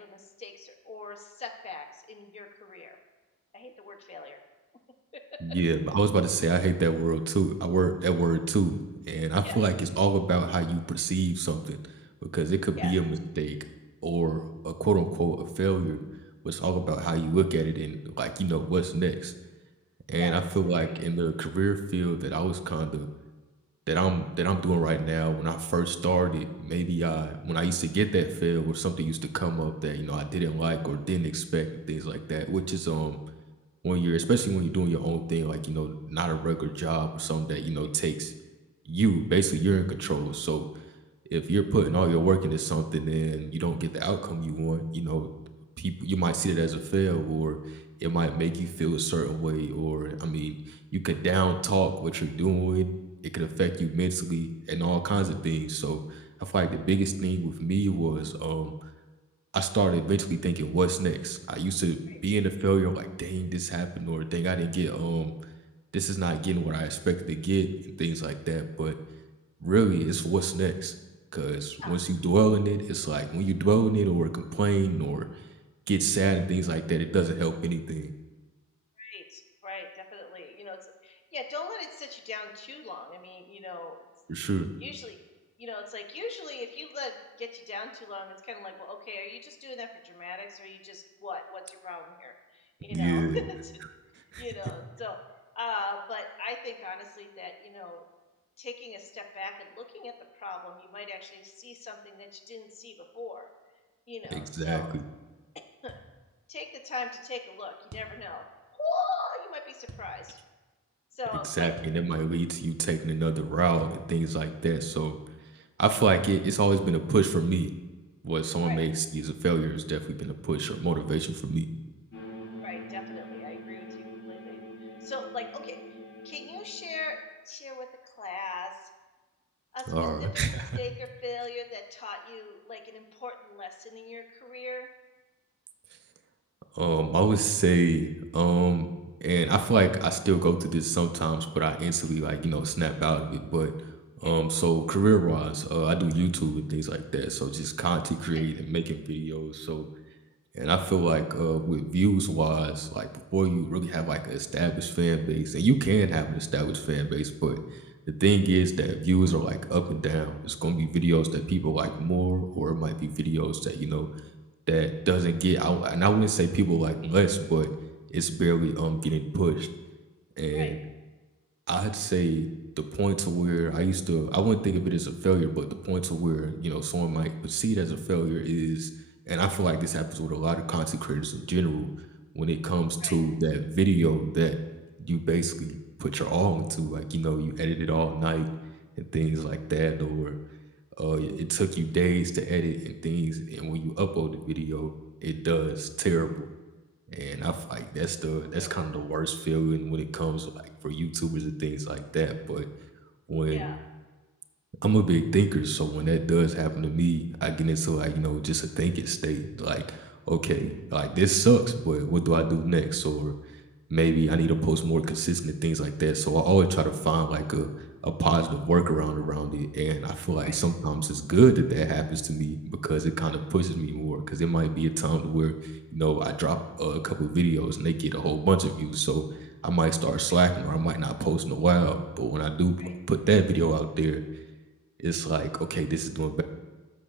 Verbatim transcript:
mistakes or setbacks in your career? I hate the word failure. Yeah, but I was about to say I hate that word too. I word that word too, and I feel like Yes. it's all about how you perceive something because it could be a Yes. mistake or a quote unquote a failure, but it's all about how you look at it and like you know what's next. And I Yes. feel like Agreed. in the career field that I was kind of that I'm that I'm doing right now, when I first started, maybe I when I used to get that fail or something used to come up that, you know, I didn't like or didn't expect, things like that, which is um when you're especially when you're doing your own thing, like, you know, not a regular job or something that, you know, takes you basically you're in control. So if you're putting all your work into something and you don't get the outcome you want, you know, people you might see it as a fail or it might make you feel a certain way. Or I mean, you could down talk what you're doing. It could affect you mentally and all kinds of things. So I feel like the biggest thing with me was um I started mentally thinking, what's next? I used to Right. be in a failure, like, dang, this happened, or dang, I didn't get um this is not getting what I expected to get, and things like that. But really it's what's next. Cause Yeah. once you dwell in it, it's like when you dwell in it or complain or get sad and things like that, it doesn't help anything. Right. Right. Definitely. You know, it's yeah, don't let it sit you down too long. I mean, you know, it's For sure. usually, you know, it's like usually if you let it get you down too long, it's kind of like, well, okay, are you just doing that for dramatics or are you just what? What's your problem here? You know, Yeah. you know, so uh, but I think honestly that, you know, taking a step back and looking at the problem, you might actually see something that you didn't see before. You know, so Exactly. take the time to take a look. You never know. Whoa, you might be surprised. So, but Exactly, and it might lead to you taking another route and things like that. So I feel like it, it's always been a push for me. What someone right, makes as a failure has definitely been a push or motivation for me. right, definitely. I agree with you completely. So, like, okay, can you share share with the class a All right. specific mistake or failure that taught you like an important lesson in your career? Um, I would say, um, and I feel like I still go through this sometimes, but I instantly like, you know, snap out of it. But Okay, um, so career wise, uh, I do YouTube and things like that. So just content okay, creating and making videos. So and I feel like uh, with views wise, like before you really have like an established fan base, and you can have an established fan base, but the thing is that views are like up and down. It's gonna be videos that people like more, or it might be videos that you know that doesn't get out. And I wouldn't say people like less, but it's barely um getting pushed. right, And I'd say the point to where I used to, I wouldn't think of it as a failure, but the point to where, you know, someone might perceive it as a failure is, and I feel like this happens with a lot of content creators in general, when it comes right, to that video that you basically put your all into, like, you know, you edited all night and things like that, or uh, it took you days to edit and things, and when you upload the video, it does terrible. And I feel like that's the that's kind of the worst feeling when it comes to like for YouTubers and things like that. But yeah, when I'm a big thinker, so when that does happen to me, I get into like, you know, just a thinking state. Like, okay, like this sucks, but what do I do next? Or maybe I need to post more consistent and things like that. So I always try to find like a, a positive workaround around it. And I feel like right, sometimes it's good that that happens to me because it kind of pushes me more. Because it might be a time where, you know, I drop a couple of videos and they get a whole bunch of views. So I might start slacking or I might not post in a while. But when I do right. put that video out there, it's like, okay, this is doing better.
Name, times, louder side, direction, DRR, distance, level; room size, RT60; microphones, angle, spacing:
voice 1, 0.0-3.0 3.5-4.4 5.1-5.6 9.4-9.6 12.7-12.9 20.1-20.4 20.8-20.9 62.1-62.2 71.8-72.0 79.0-84.0 84.8-85.2 85.6-93.7 94.4-95.2 95.6-98.0 98.6-103.5 104.1-104.9 105.8-106.0 106.5-108.5 108.7-110.4 111.1-111.7 118.6-118.8 122.6-125.8 126.2-128.9 129.7-129.9 130.2-130.3 130.8-134.9 144.2-144.3 148.3-148.4 161.8-161.9 170.5-170.8 183.0-183.2 198.6-198.9 203.5-203.8 220.4-220.6 232.8-232.9, left 4 dB, 30° left, 6 dB, 0.7 m, -39 dB
voice 2, 5.4-8.8 9.1-11.8 12.2-13.6 14.0-16.0 16.4-19.3 20.1-23.1 23.9-33.2 33.8-38.3 38.9-40.6 41.3-45.3 45.8-47.6 48.0-53.0 53.3-58.7 59.5-65.3 65.9-67.7 68.0-68.9 69.6-70.9 71.3-75.3 75.9-78.1 84.3-84.7 92.9-93.4 94.3-94.4 104.3-105.0 111.6-115.2 115.8-117.7 118.2-121.7 129.9-130.7 136.7-138.9 139.2-143.7 144.2-149.9 150.5-157.6 158.1-164.1 164.7-167.7 168.1-169.7 170.4-170.8 171.7-172.5 172.8-178.9 179.3-181.9 182.3-184.6 185.0-188.5 189.1-190.4 191.0-194.9 195.2-196.5 197.1-200.5 200.8-202.7 203.3-203.7 204.8-213.3 213.9-217.7 218.0-229.2 229.6-232.7 233.1-234.2 235.0-236.4, right 4 dB, 50° right, 10 dB, 0.5 m, -26 dB
sound 1, 105.9-106.1 107.9-108.2 109.9-110.1 111.8-112.0 113.8-114.1, right 2 dB, 80° right, 0.8 m, -46 dB
sound 2, 122.1-127.2, left 1 dB, 50° left, 1.0 m, -44 dB
13.0 x 7.3 x 2.4 m, 1.2 s
head